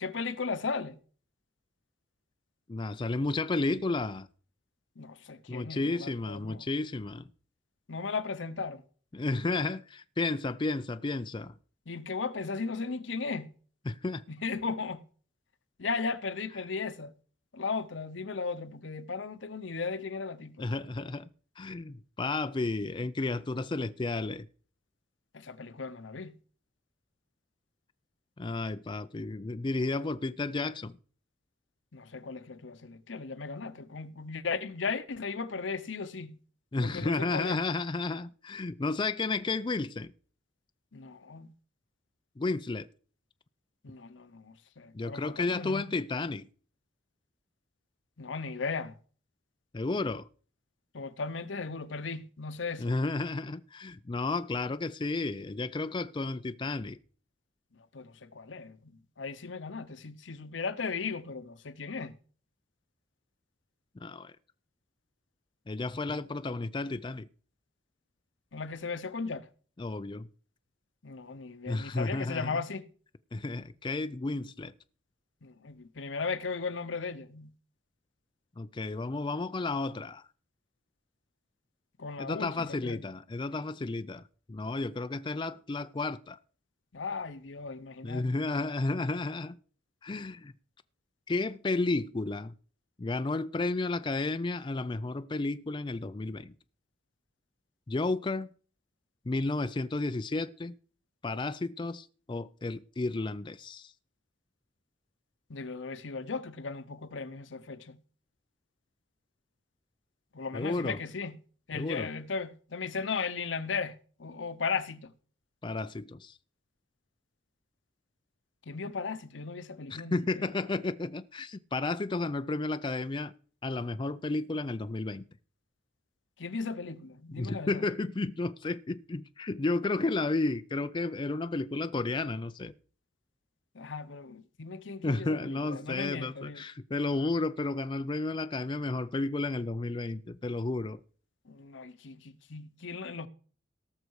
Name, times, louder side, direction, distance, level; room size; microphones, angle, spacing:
voice 1, 0.0-1.0 5.0-6.6 7.9-8.8 11.9-13.5 14.3-15.1 15.8-17.2 17.5-20.7 25.3-26.4 31.9-36.4 36.8-37.6 40.9-41.5 43.8-45.9 48.2-49.0 50.9-52.9 57.9-62.2 68.5-69.5 71.0-72.9 75.4-77.5 82.0-83.0 86.9-88.4 105.5-108.0 110.3-111.4 111.7-115.1 118.7-120.4 126.4-127.8 133.7-136.6 141.5-143.3, left 4 dB, 80° left, 0.8 m, -36 dB
voice 2, 2.7-4.3 5.5-7.3 9.1-11.5 13.9-14.2 20.6-21.3 21.6-24.5 28.4-31.0 36.7-40.1 42.4-42.9 44.9-46.5 49.7-50.3 52.8-57.0 64.0-64.3 65.7-67.3 69.8-70.3 71.7-72.6 73.3-74.7 78.6-80.2 82.2-84.2 84.5-86.4 88.0-89.6 90.0-90.5 91.3-92.5 93.0-96.5 97.9-98.5 99.3-100.8 101.2-103.9 110.5-111.0 111.7-112.1 115.6-116.3 120.1-123.3 123.6-125.3 127.3-132.7 135.0-141.0, left 3 dB, 25° left, 0.4 m, -32 dB
18.0 x 6.5 x 4.7 m
head